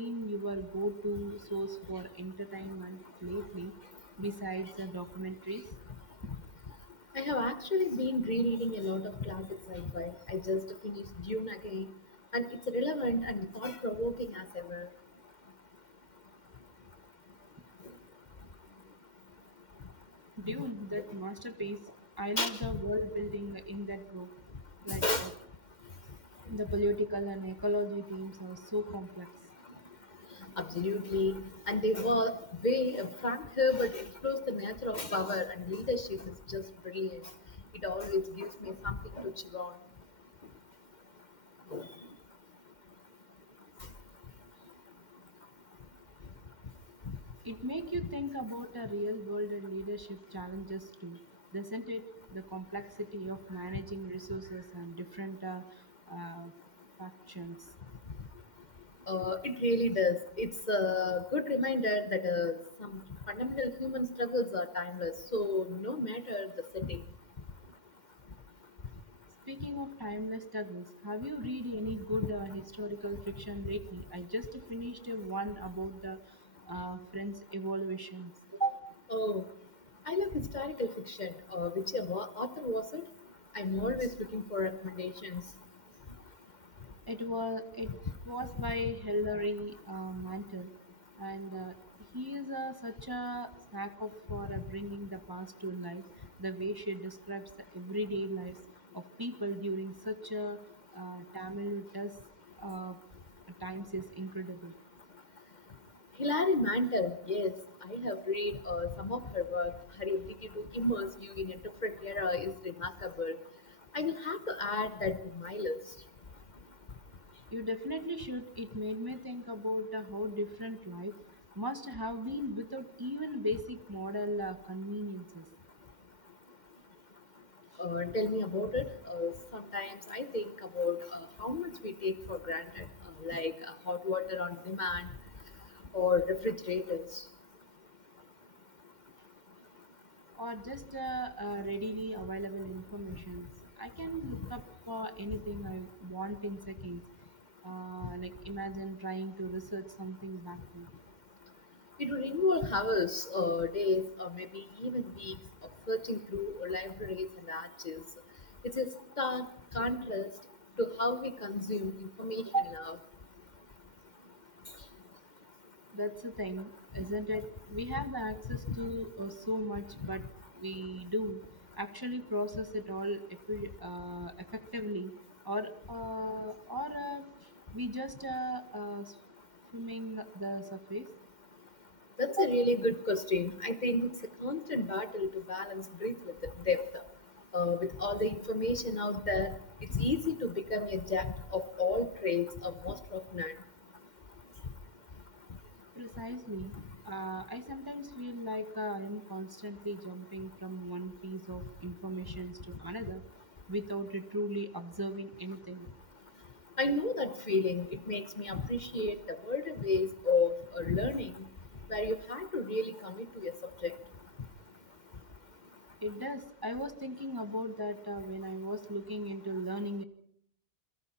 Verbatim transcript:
been your go-to source for entertainment lately, besides the documentaries? I have actually been rereading a lot of classic sci-fi. I just finished Dune again, and it's relevant and thought-provoking as ever. Dune, that masterpiece. I love the world building in that book. Like uh, the political and ecology themes are so complex. Absolutely. And the wa- way uh, Frank Herbert explores the nature of power and leadership is just brilliant. It always gives me something to chew on. It makes you think about a real world and leadership challenges too, doesn't it? The complexity of managing resources and different uh, uh, factions. Uh, it really does. It's a good reminder that uh, some fundamental human struggles are timeless, so no matter the setting. Speaking of timeless struggles, have you read any good uh, historical fiction lately? I just finished uh, one about the uh, French evolutions. Oh, I love historical fiction. Uh, which wa- author was it? I'm always looking for recommendations. It was it was by Hilary uh, Mantel, and uh, he is uh, such a snack of for uh, bringing the past to life. The way she describes the everyday lives of people during such a uh, tumultuous uh, times is incredible. Hilary Mantel, yes, I have read uh, some of her work. Her ability to immerse you in a different era is remarkable. I will have to add that to my list. You definitely should. It made me think about uh, how different life must have been without even basic model uh, conveniences. Uh, tell me about it. Uh, sometimes I think about uh, how much we take for granted, uh, like uh, hot water on demand or refrigerators. Or just uh, uh, readily available informations. I can look up for anything I want in seconds. Uh, like imagine trying to research something back then. It would involve hours, or days, or maybe even weeks of searching through libraries and archives. It's a stark contrast to how we consume information now. That's the thing, isn't it? We have the access to uh, so much, but we do actually process it all effi- uh, effectively, or uh, or uh, we just uh, uh, swimming the surface. That's a really good question. I think it's a constant battle to balance breadth with the depth. Uh, with all the information out there, it's easy to become a jack of all trades or master of none. Precisely. Uh, I sometimes feel like uh, I'm constantly jumping from one piece of information to another without truly observing anything. I know that feeling. It makes me appreciate the older ways of uh, learning where you had to really commit to a subject. It does. I was thinking about that uh, when I was looking into learning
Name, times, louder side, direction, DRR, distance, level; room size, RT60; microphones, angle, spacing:
voice 1, 0.0-3.7 4.2-5.7 20.4-21.8 22.2-24.3 24.8-25.3 26.5-29.3 47.4-51.2 51.5-56.5 57.0-57.7 69.5-76.4 76.7-78.7 87.1-87.9 88.2-90.7 91.2-91.8 92.1-96.0 96.4-97.4 97.7-98.6 98.9-100.6 100.9-102.1 102.6-103.0 103.6-104.8 117.5-121.1 121.6-125.5 133.3-133.4 140.4-143.5 143.8-147.0 147.6-150.9 162.4-162.7 165.9-170.3 170.5-171.4 171.8-173.2 173.5-175.1 175.4-177.3 177.7-179.2 179.7-181.1 182.4-182.5 196.0-196.7 197.0-203.2 203.7-205.9 216.0-220.0, equal, 20° right, 6 dB, 1.8 m, -37 dB
voice 2, 7.1-11.9 12.3-14.9 20.5-20.6 22.4-22.7 24.9-25.3 30.6-36.2 36.5-37.2 37.8-39.7 41.7-41.9 59.1-63.0 63.3-66.5 66.7-67.0 79.1-79.4 80.1-83.0 83.5-85.4 106.2-107.6 107.8-109.7 110.0-110.2 110.5-111.1 111.4-111.6 111.8-113.4 113.9-115.8 127.8-130.4 130.7-132.9 133.2-133.5 133.9-135.1 135.9-137.2 152.0-155.3 155.9-158.0 158.8-158.9 159.2-159.4 159.7-160.3 160.8-161.9 162.2-162.4 162.8-162.9 168.7-168.8 182.2-184.1 184.4-186.2 186.4-187.0 187.5-189.5 189.9-193.5 206.8-211.4 211.9-213.5 213.8-213.9, left 2 dB, 45° left, 9 dB, 1.2 m, -32 dB
27.5 x 23.0 x 4.3 m, 0.63 s
omnidirectional pair, 1.0 m